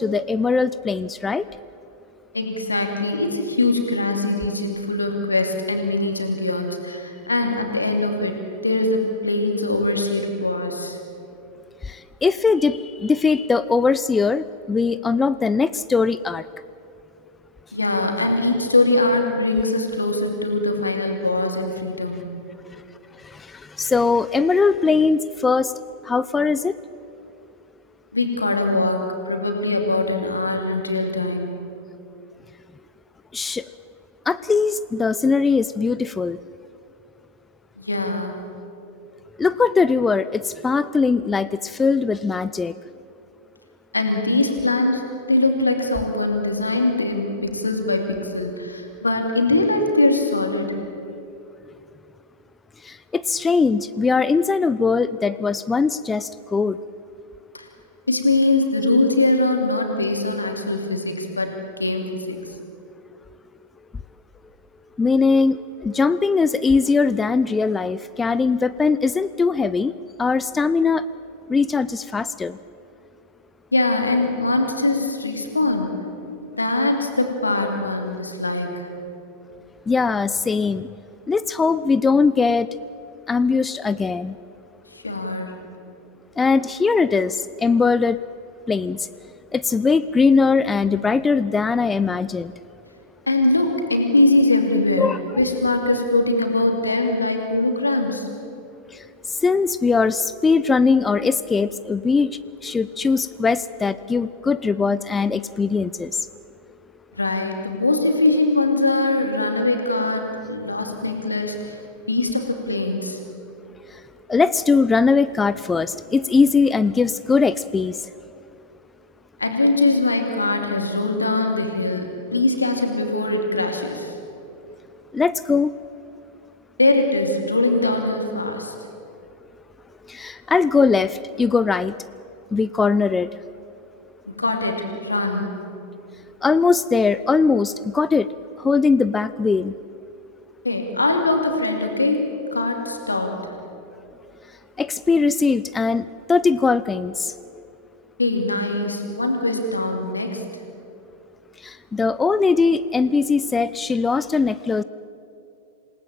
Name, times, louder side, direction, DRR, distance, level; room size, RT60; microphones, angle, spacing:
voice 1, 0.0-1.5 11.8-16.5 23.2-25.7 26.0-26.8 33.3-33.7 34.3-36.4 39.4-42.8 52.8-56.8 65.0-69.9 70.2-71.1 71.5-72.6 79.9-80.9 81.3-82.7 83.3-84.4 86.4-88.2 88.7-89.1 89.5-92.5 95.0-95.2 98.9-99.0 99.4-106.3 113.9-114.0 114.3-118.1 125.1-125.7 130.0-131.9 132.5-133.3 136.4-138.3 138.6-139.7 144.8-147.7 151.6-154.8, left 4 dB, 15° left, 15 dB, 0.5 m, -20 dB
voice 2, 2.3-11.0 17.7-22.3 28.1-31.5 37.8-38.4 43.9-50.8 57.5-57.7 58.1-62.4 73.7-76.0 76.4-78.9 84.9-85.5 93.3-95.1 95.4-98.3 107.2-111.8 112.1-113.2 119.4-124.1 126.8-128.7 134.3-135.5 140.6-143.4 148.2-150.4, left 2 dB, 80° left, 5 dB, 2.8 m, -22 dB
27.5 x 18.0 x 8.7 m, 2.7 s
figure-of-eight pair, 90°, 0 cm